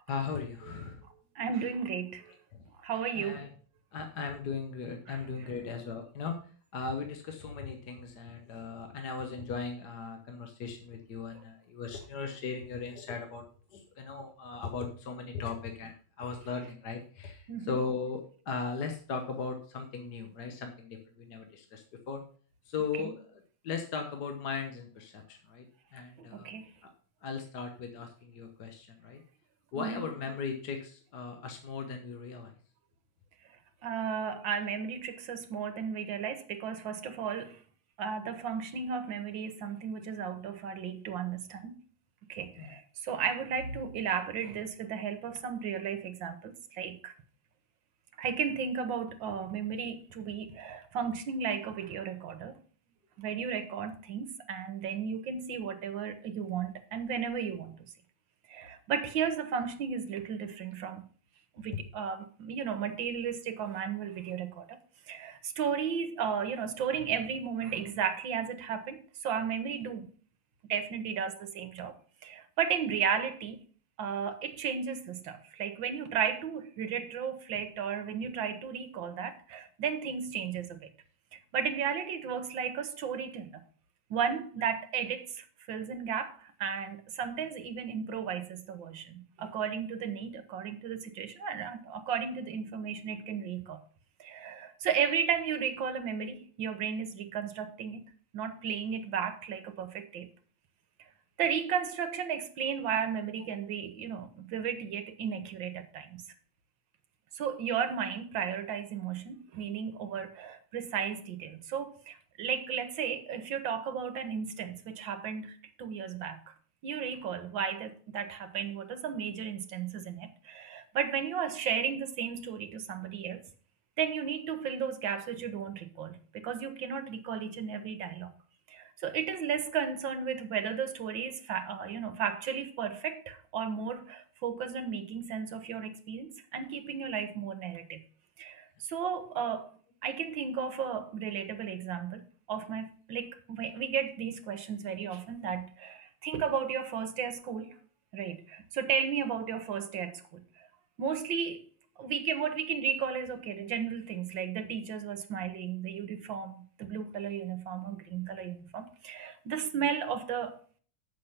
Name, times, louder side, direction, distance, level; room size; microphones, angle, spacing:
voice 1, 0.1-1.0 2.5-2.6 3.1-3.5 3.9-6.4 6.7-13.4 13.7-22.2 22.7-23.1 23.6-25.7 25.9-26.5 26.8-26.9 27.2-29.2 29.7-32.5 42.6-42.7, left 5 dB, 55° left, 1.5 m, -38 dB
voice 2, 1.3-2.3 2.8-3.5 5.1-5.5 17.5-17.8 22.9-23.1 26.2-26.7 29.7-30.1 33.8-37.6 38.0-41.8 42.3-47.1 48.2-52.6 53.2-57.8 58.5-61.0 61.6-64.8 65.1-70.1 70.7-72.0 72.2-73.6 74.0-80.9 81.3-83.6 84.1-93.8 94.2-98.1 98.3-100.3 101.4-106.2 107.3-116.5 116.8-123.4 124.0-128.3 128.7-138.0 138.4-139.7 140.0-147.8 148.1-150.7 151.0-151.6 152.0-160.6, right 7 dB, 70° right, 1.7 m, -34 dB
8.3 x 6.5 x 5.7 m
omnidirectional pair, 2.3 m